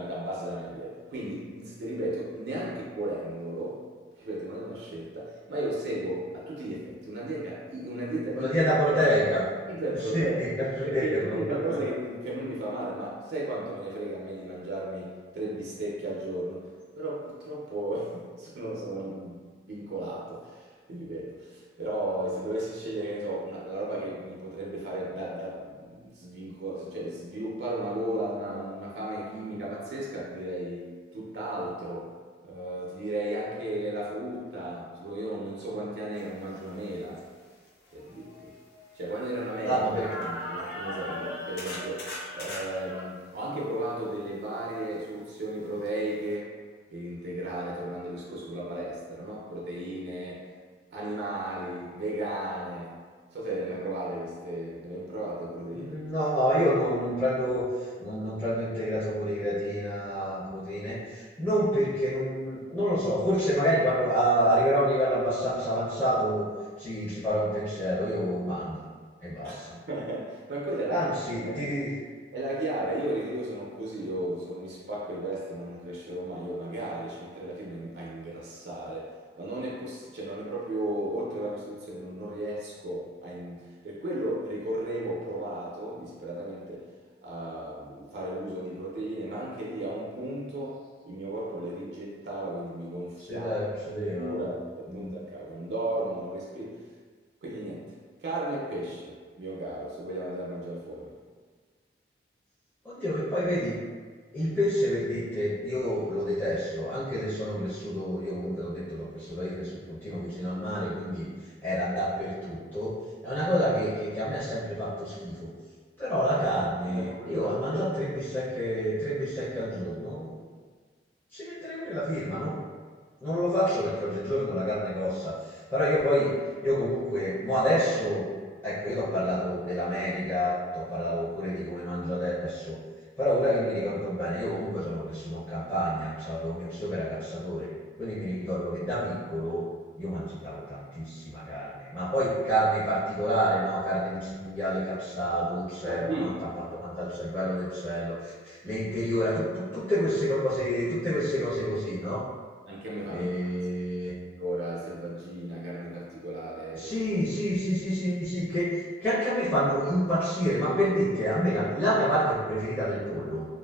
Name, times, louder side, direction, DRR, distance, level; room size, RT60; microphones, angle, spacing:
voice 1, 0.0-3.8 4.2-8.5 8.9-9.1 9.7-10.5 10.8-16.7 17.0-32.1 32.4-37.2 37.9-38.5 38.9-39.8 40.2-46.5 46.9-50.5 50.9-53.0 53.3-55.9 69.4-71.1 71.4-71.6 72.3-86.9 87.2-93.6 93.9-96.8 97.4-97.9 98.2-101.1 116.8-117.8 145.9-146.5 152.7-153.3 154.3-157.1, right 1 dB, 65° right, -4 dB, 0.4 m, -35 dB
voice 2, 8.4-9.4 10.1-11.2 39.6-40.1 55.7-57.6 58.0-66.5 66.8-68.8 69.2-69.7 70.9-71.9 93.3-94.3 94.9-95.1 102.8-103.7 104.3-111.3 111.6-113.0 113.2-115.5 116.0-120.5 121.3-122.5 123.2-126.4 126.6-128.3 128.6-132.8 133.2-137.7 138.0-139.6 140.0-152.2 153.1-154.1 156.7-163.4, equal, 10° left, -13 dB, 0.5 m, -28 dB
sound 1, 37.2-37.3 37.9-39.7 39.9-43.1 45.9-46.0 46.3-46.4, left 1 dB, 65° left, 0.5 m, -38 dB
2.4 x 2.4 x 2.2 m, 1.5 s
head